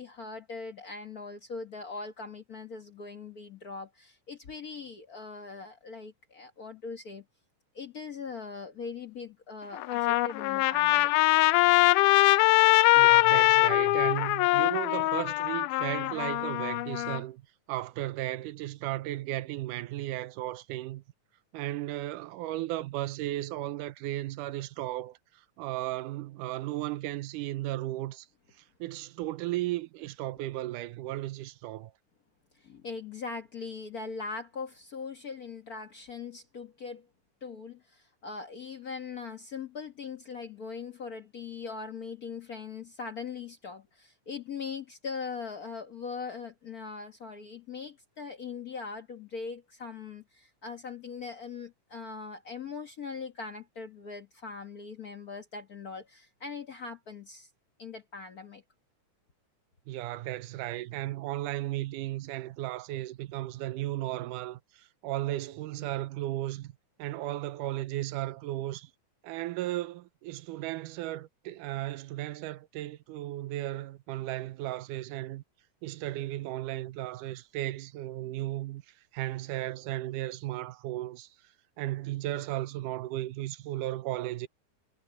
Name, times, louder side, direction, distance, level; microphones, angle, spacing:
voice 1, 0.0-7.2 7.7-11.1 12.8-12.9 32.6-37.1 37.4-57.5 57.8-58.6, left 5 dB, 55° left, 1.0 m, -41 dB
Trumpet, 9.7-17.2, left 20 dB, 85° left, 2.1 m, -23 dB
voice 2, 13.0-17.4 17.7-21.0 21.5-25.2 25.6-28.3 28.8-31.9 59.9-66.7 67.0-68.9 69.2-75.4 75.8-78.8 79.1-81.3 81.8-84.5, right 15 dB, 85° right, 2.3 m, -35 dB
omnidirectional pair, 3.6 m